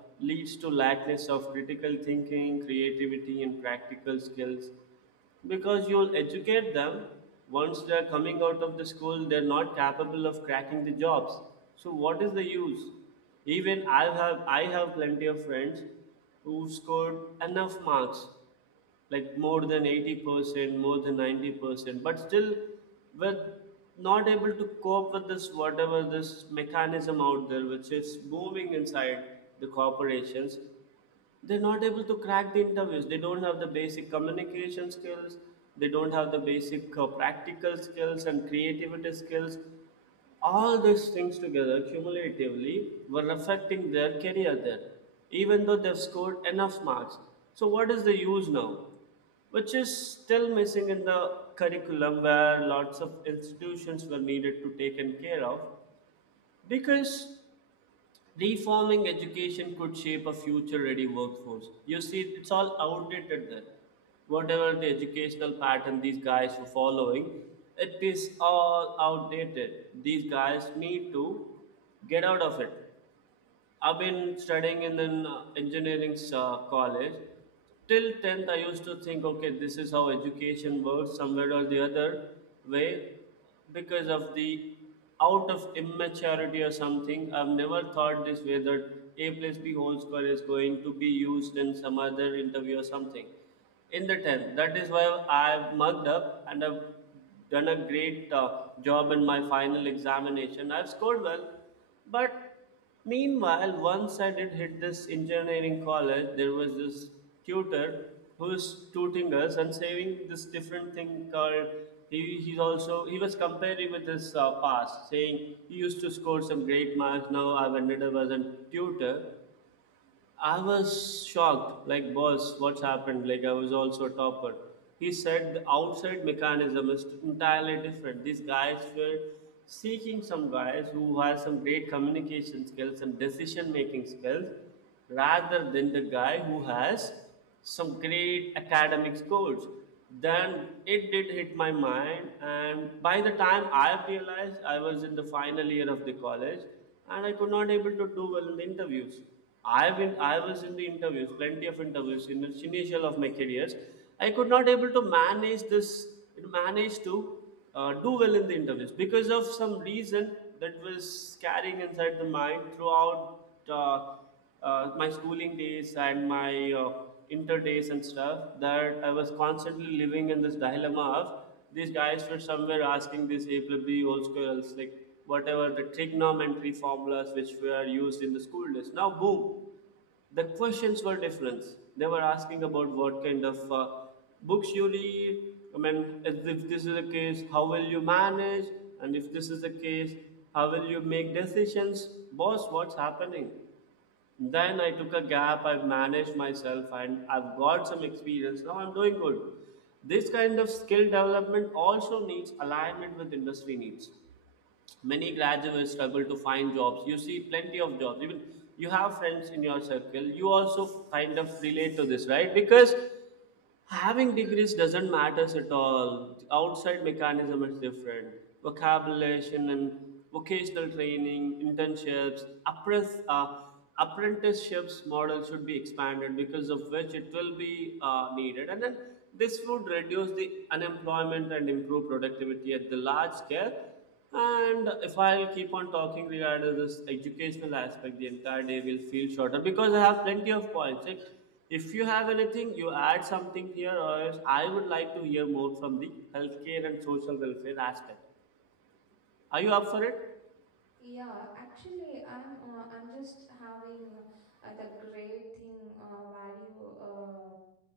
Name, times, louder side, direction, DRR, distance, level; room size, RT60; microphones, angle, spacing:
voice 1, 0.2-3.8 4.1-4.6 5.4-7.0 7.5-11.4 11.8-12.8 13.5-15.8 16.4-18.3 19.1-22.6 23.1-23.5 24.0-29.2 29.6-30.6 31.4-35.3 35.8-39.6 40.4-44.8 45.3-47.1 47.6-48.7 49.5-51.3 51.6-55.6 56.6-57.3 58.4-61.6 61.9-63.6 64.3-67.3 67.8-71.4 72.0-72.7 73.8-77.2 77.9-82.2 82.6-83.0 83.7-84.6 85.2-88.8 89.2-93.3 93.9-96.8 97.5-98.5 98.8-101.5 102.1-102.4 103.1-107.1 107.5-108.0 108.4-111.7 112.1-115.4 115.7-118.5 118.7-119.2 120.4-124.6 125.0-129.2 129.7-134.5 135.1-137.1 137.7-139.6 140.1-146.6 147.1-149.1 149.6-153.7 154.2-156.0 156.4-157.2 157.7-160.3 160.6-163.2 163.7-164.0 164.6-166.9 167.3-171.3 171.7-174.9 175.3-179.4 180.3-183.9 184.4-185.4 185.7-188.7 189.0-190.1 190.5-193.5 194.4-199.4 200.0-203.9 205.0-208.4 208.8-212.9 213.9-218.3 218.6-219.9 220.3-222.3 222.7-223.5 224.0-229.0 229.3-233.7 234.3-241.2 241.7-248.0 249.5-250.2, right 6 dB, 55° right, 8 dB, 2.6 m, -29 dB
voice 2, 251.0-257.5, right 3 dB, 75° right, -1 dB, 6.6 m, -45 dB
26.5 x 23.5 x 5.2 m, 0.77 s
omnidirectional pair, 3.9 m